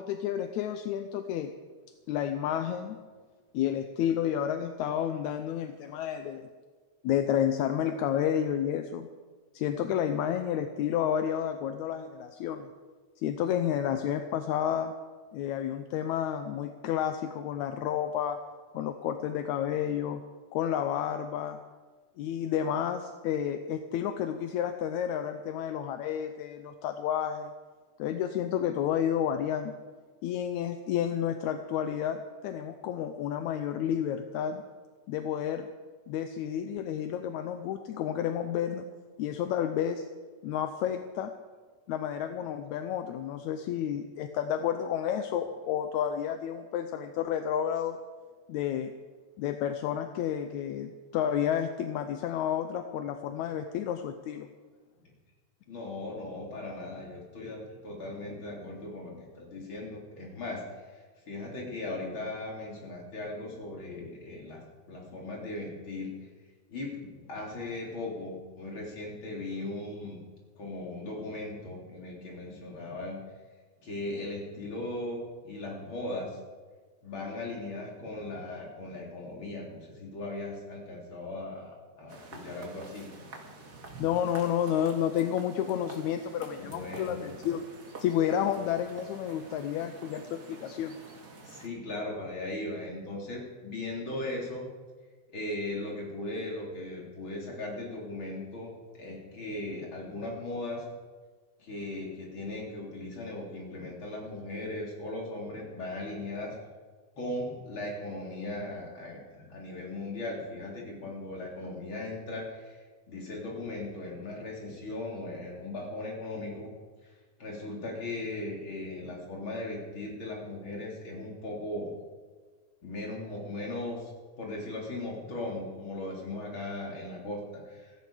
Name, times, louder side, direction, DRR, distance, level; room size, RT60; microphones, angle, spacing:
voice 1, 0.0-1.5 2.1-3.0 3.5-6.5 7.0-9.1 9.5-12.7 13.2-14.9 15.3-18.4 18.7-20.2 20.5-21.6 22.2-27.5 28.0-29.8 30.2-34.6 35.1-35.7 36.1-38.9 39.2-40.1 40.4-41.3 41.9-48.0 48.5-48.9 49.4-54.5 84.0-87.7 88.0-91.0, left 9 dB, 80° left, 7 dB, 2.0 m, -30 dB
voice 2, 55.7-60.6 60.9-66.1 66.7-70.2 70.6-73.2 73.8-76.4 77.0-83.1 86.6-87.3 91.4-94.7 95.3-100.8 101.6-106.5 107.2-116.7 117.4-121.9 122.8-124.1 124.4-128.0, left 2 dB, 40° left, -2 dB, 4.3 m, -38 dB
sound 1, 82.1-91.7, right 3 dB, 35° right, 2.1 m, -48 dB
16.5 x 15.0 x 5.0 m, 1.4 s
omnidirectional pair, 3.5 m